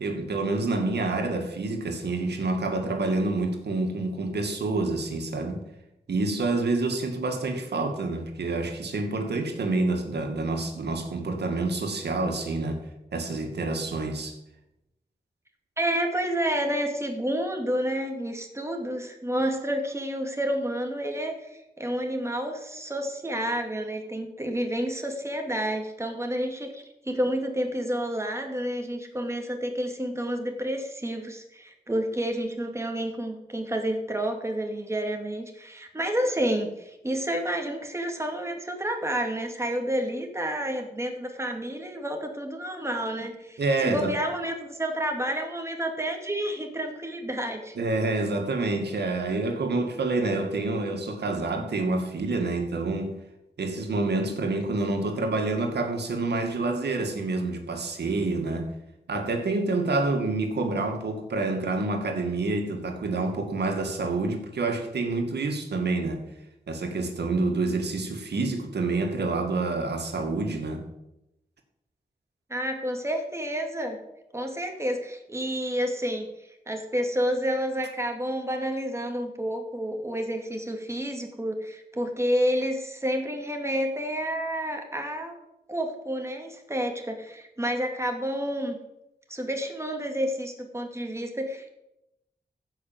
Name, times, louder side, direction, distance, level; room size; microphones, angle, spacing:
voice 1, 0.0-5.6 6.1-12.8 13.1-14.3 43.6-44.2 47.8-53.2 53.6-58.7 59.1-66.2 66.7-70.9, right 3 dB, 90° right, 2.1 m, -28 dB
voice 2, 15.8-47.8 72.5-74.0 74.3-76.3 76.7-85.3 85.7-88.8 89.3-91.7, equal, 15° right, 2.5 m, -30 dB
15.0 x 5.8 x 7.6 m
wide cardioid pair, 75°, 17 cm